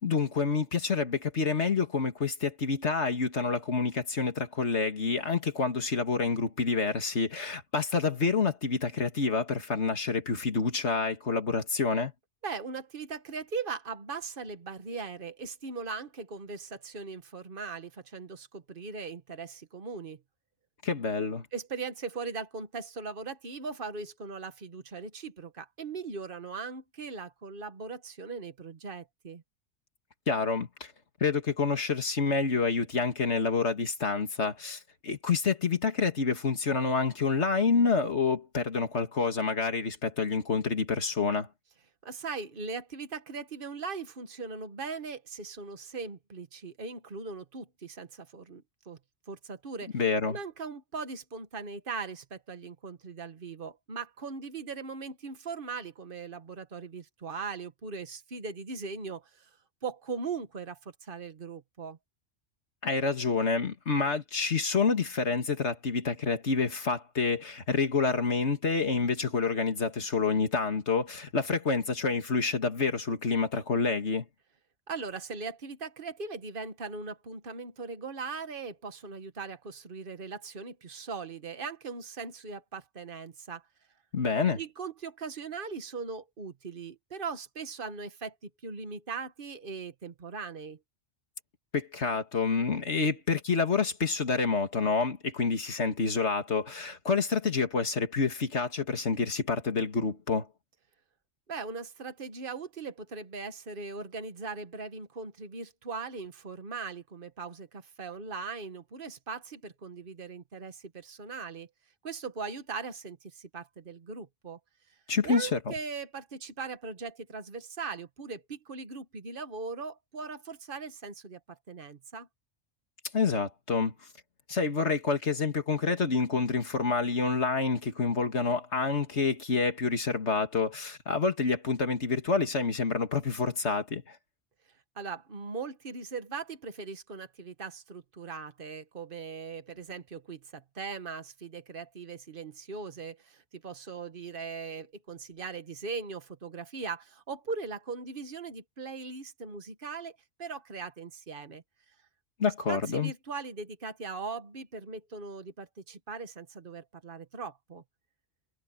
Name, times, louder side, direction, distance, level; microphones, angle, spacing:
voice 1, 0.0-12.1 20.8-21.5 30.3-30.9 31.2-41.5 49.9-50.4 62.8-74.3 84.1-84.6 91.7-100.5 115.1-115.7 123.1-123.9 124.5-134.2 152.4-153.1, left 4 dB, 75° left, 2.3 m, -28 dB
voice 2, 12.4-20.2 21.5-29.4 42.0-49.0 49.3-50.0 50.3-59.5 59.8-62.0 74.9-83.6 84.5-90.8 101.5-111.7 112.0-114.6 115.2-122.3 135.0-151.6 152.7-157.8, right 4 dB, 50° right, 1.6 m, -39 dB
omnidirectional pair, 1.2 m